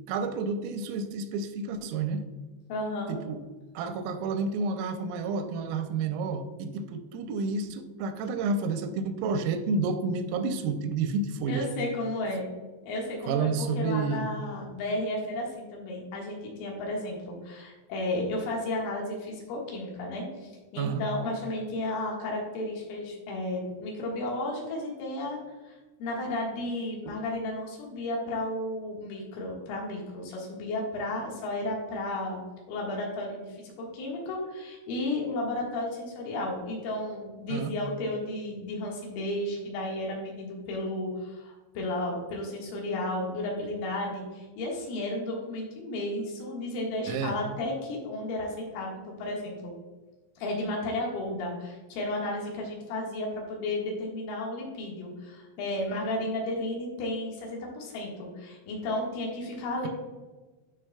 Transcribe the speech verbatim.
cada produto tem suas especificações, né? Aham. Tipo, a Coca-Cola mesmo tem uma garrafa maior, tem uma garrafa menor, e tipo, tudo isso, para cada garrafa dessa tem um projeto, um documento absurdo, tipo de vinte Eu folhas, sei como é. Eu sei como é, falando porque lá sobre. na B R F era assim também. A gente tinha, por exemplo, eh, eu fazia análise físico-química, né? Então, Aham, mas também tinha características, eh, microbiológicas e tem a, na verdade, Margarida não subia para o micro, para micro, só subia para, só era para o laboratório de físico-química e o laboratório sensorial. Então, dizia o aham, teor de, de rancidez, que daí era medido pelo pela, pelo sensorial, durabilidade. E assim, era um documento imenso dizendo a escala é, até que onde era aceitável. Então, por exemplo, é de matéria gorda, que era uma análise que a gente fazia para poder determinar o lipídio. É, margarina Adeline tem sessenta por cento. Então, tinha que ficar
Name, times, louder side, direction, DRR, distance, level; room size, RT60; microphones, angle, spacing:
voice 1, 0.1-2.3 3.1-3.4 3.8-11.7 13.3-14.3 20.8-21.1 27.1-27.2 37.5-37.8 47.1-47.4, right 4 dB, 85° right, 8 dB, 3.2 m, -30 dB
voice 2, 2.7-3.2 11.5-12.5 12.8-13.5 13.8-32.4 32.7-49.8 50.4-59.9, left 1 dB, 75° left, -2 dB, 4.0 m, -33 dB
12.5 x 5.0 x 2.2 m, 1.2 s
omnidirectional pair, 5.9 m